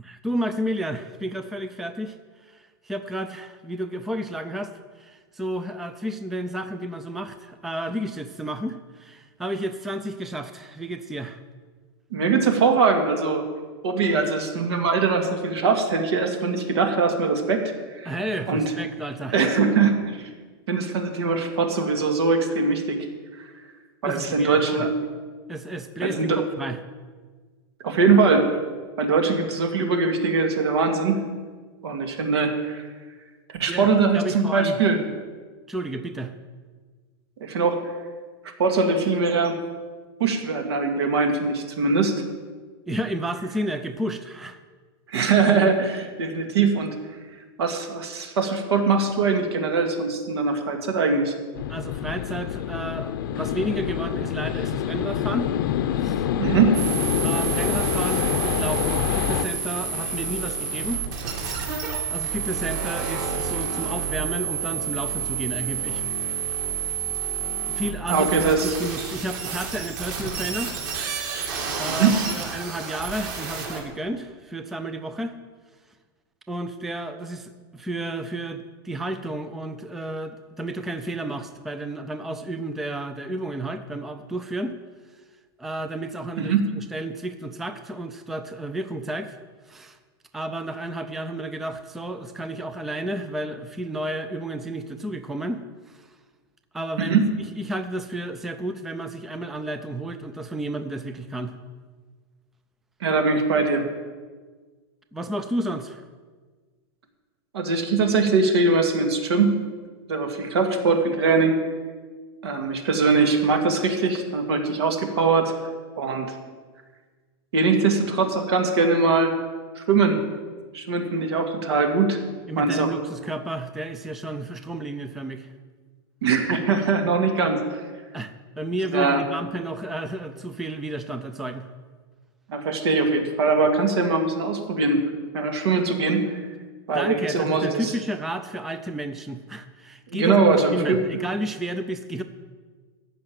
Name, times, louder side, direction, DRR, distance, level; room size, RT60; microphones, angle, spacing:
voice 1, 0.0-2.2 2.4-11.4 18.1-19.5 24.0-24.9 25.5-26.8 33.7-33.9 34.1-34.8 35.7-36.3 42.9-44.6 51.7-55.5 56.0-56.3 57.2-61.1 62.1-66.1 66.8-67.0 67.7-70.7 71.8-75.4 76.5-84.8 85.6-89.4 89.7-90.0 90.3-96.1 96.7-97.2 97.6-101.6 105.1-106.0 122.5-125.5 128.1-131.7 136.9-142.2, right 1 dB, ahead, 8 dB, 0.3 m, -32 dB
voice 2, 12.1-13.4 13.8-18.1 18.5-18.6 19.3-20.3 20.7-23.1 24.0-24.9 26.0-26.4 27.8-28.6 29.0-31.2 31.8-32.8 33.6-35.0 37.4-37.8 38.6-39.6 40.2-42.1 45.1-46.9 47.6-51.3 56.4-56.8 68.1-68.7 71.9-72.1 86.5-86.7 97.0-97.3 103.0-103.9 107.5-109.5 110.1-111.6 112.4-115.5 116.0-116.4 117.5-119.3 119.8-120.2 120.7-122.2 122.6-122.9 126.2-127.6 128.9-129.2 132.5-135.0 135.3-136.4 136.9-137.9 140.1-141.0, right 4 dB, 80° right, 4 dB, 2.2 m, -21 dB
sound 1, 51.5-59.5, left 10 dB, 55° left, 0.6 m, -26 dB
sound 2, 56.7-73.8, right 6 dB, 50° right, 3.1 m, -29 dB
14.5 x 5.4 x 9.2 m, 1.5 s
supercardioid pair, 170°, 13 cm